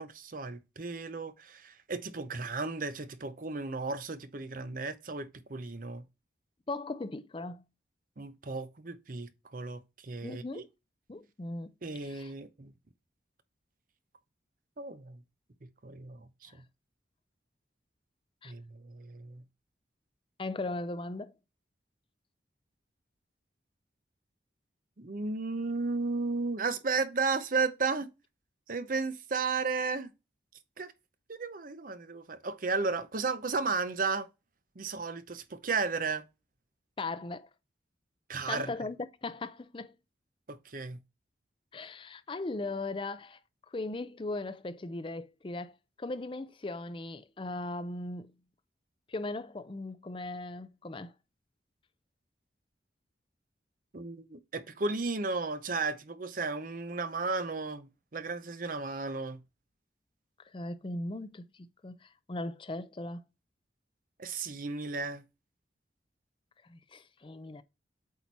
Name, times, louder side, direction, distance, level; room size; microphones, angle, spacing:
voice 1, 0.0-6.0 8.2-10.6 11.8-12.7 14.8-15.2 15.8-16.6 18.4-19.4 25.0-28.1 28.7-30.1 30.8-30.9 31.3-34.3 34.8-36.2 38.3-38.7 40.5-41.0 53.9-59.4 64.2-65.2, right 4 dB, 50° right, 0.7 m, -34 dB
voice 2, 6.7-7.6 10.2-10.7 11.1-11.7 12.0-12.3 16.5-16.6 18.4-18.5 20.4-21.3 37.0-37.5 38.5-40.0 41.7-43.4 43.7-48.3 49.1-51.1 60.4-63.2 66.6-67.6, left 2 dB, 30° left, 0.5 m, -38 dB
8.2 x 2.8 x 4.6 m
head